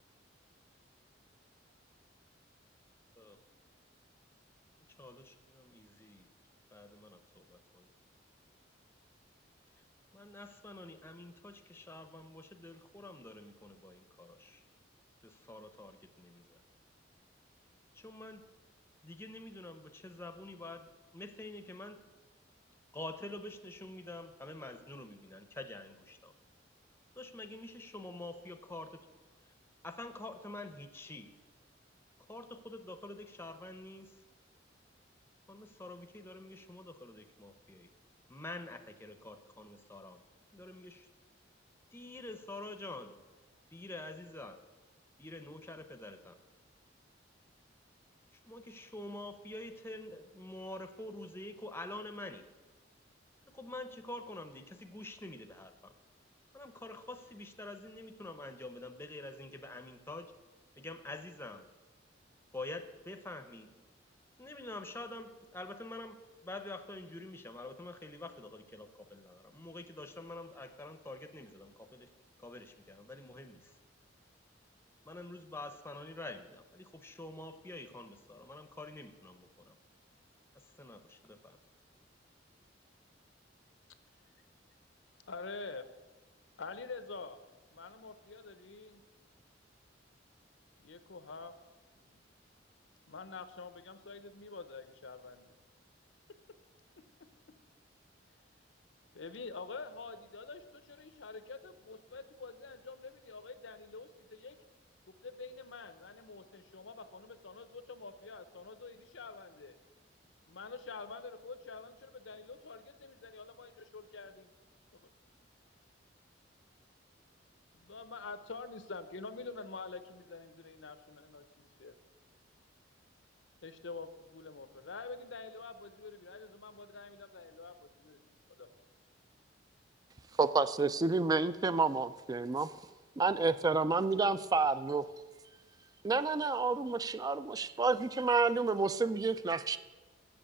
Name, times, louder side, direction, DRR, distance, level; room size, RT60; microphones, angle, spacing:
voice 1, 5.0-6.3 6.7-7.9 10.1-14.6 15.2-16.6 17.9-18.4 19.0-22.0 22.9-26.3 27.2-29.0 29.8-31.3 32.3-34.1 35.5-37.9 38.3-40.2 40.5-41.1 41.9-43.2 43.7-44.6 45.2-46.4 48.4-52.4 53.4-55.9 56.5-60.3 60.8-61.7 62.5-63.7 64.4-72.1 72.4-73.7 75.1-79.8 80.8-81.6, left 2 dB, 15° left, 7 dB, 0.7 m, -47 dB
voice 2, 85.3-85.9 86.6-87.4 87.7-89.0 90.8-91.5 92.0-92.2 93.1-95.6 99.1-104.6 105.1-109.8 110.5-114.3 117.7-121.9 123.6-128.3 128.6-128.7, left 4 dB, 85° left, 11 dB, 0.8 m, -47 dB
voice 3, 130.4-132.7 133.2-135.1 136.0-139.8, right 4 dB, 20° right, 15 dB, 0.3 m, -29 dB
7.7 x 7.3 x 8.4 m, 1.2 s
head